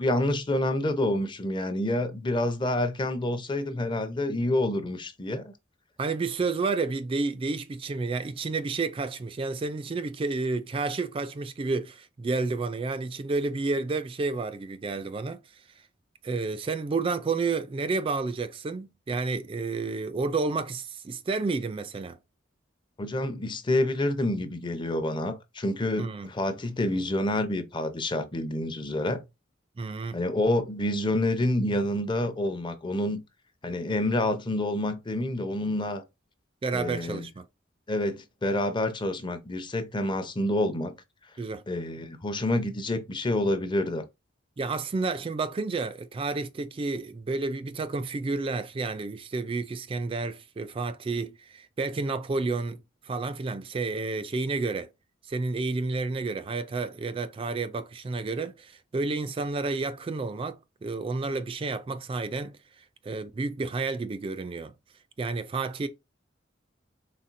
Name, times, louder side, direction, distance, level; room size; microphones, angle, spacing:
voice 1, 0.0-5.5 23.0-29.2 30.1-33.2 33.6-36.0 36.7-37.3 37.9-40.9 41.7-44.0, left 1 dB, 25° left, 0.6 m, -28 dB
voice 2, 6.0-15.6 16.2-22.2 26.0-26.3 29.8-30.2 36.6-37.4 41.4-41.6 44.6-54.9 55.3-64.7 65.2-65.9, right 3 dB, 30° right, 0.3 m, -30 dB
4.1 x 3.8 x 2.5 m
head